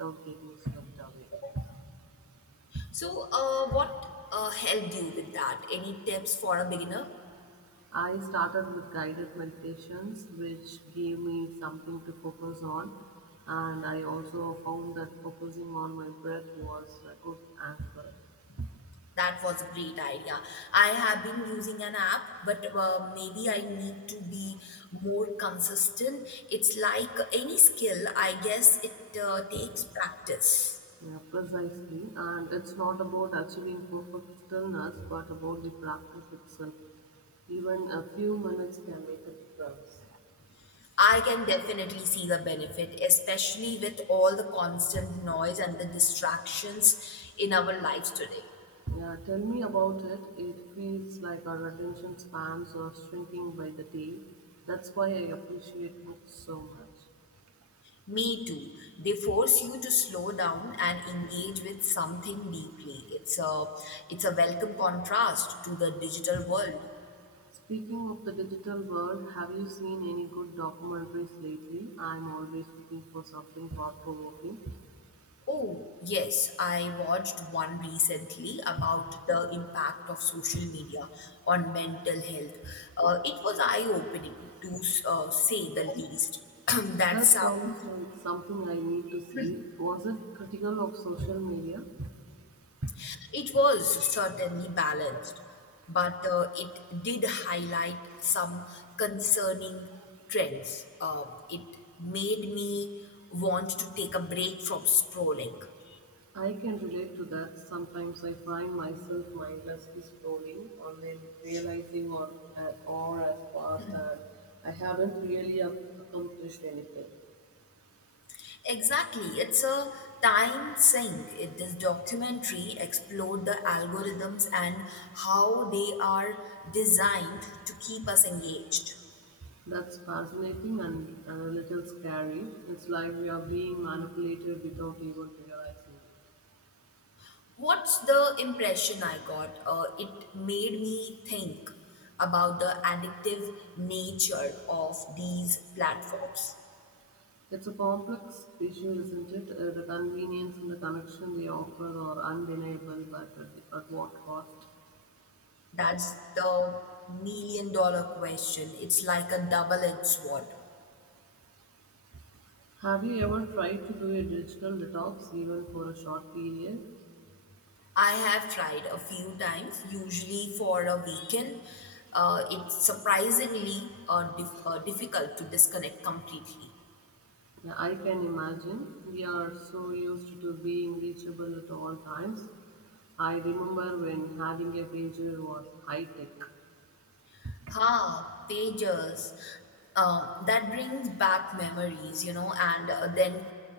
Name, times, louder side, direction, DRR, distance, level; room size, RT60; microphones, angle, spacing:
voice 1, 0.0-1.2 7.9-12.9 13.5-18.1 18.6-18.7 31.0-34.2 34.5-36.2 36.6-36.7 37.5-39.8 44.9-45.0 48.9-54.2 54.7-56.2 56.5-56.9 67.7-74.6 78.8-78.9 80.5-80.6 87.1-92.1 92.8-92.9 106.3-114.2 114.6-115.7 116.1-117.1 129.7-136.0 147.5-148.2 148.6-154.5 162.8-166.8 177.6-182.4 183.2-186.5, right 3 dB, 75° right, 9 dB, 1.2 m, -35 dB
voice 2, 2.9-3.9 4.3-7.1 19.2-29.7 29.9-30.8 41.0-48.5 58.1-66.8 75.5-86.3 86.7-87.7 89.3-89.5 93.0-95.3 95.9-100.0 100.3-101.7 102.0-102.9 103.3-105.6 105.9-106.0 113.8-114.0 118.4-128.9 137.2-141.6 142.2-146.5 155.7-156.8 157.1-160.5 168.0-176.7 187.7-189.6 189.9-193.5, left 4 dB, 50° left, 5 dB, 0.9 m, -29 dB
28.5 x 26.0 x 7.2 m, 2.5 s
head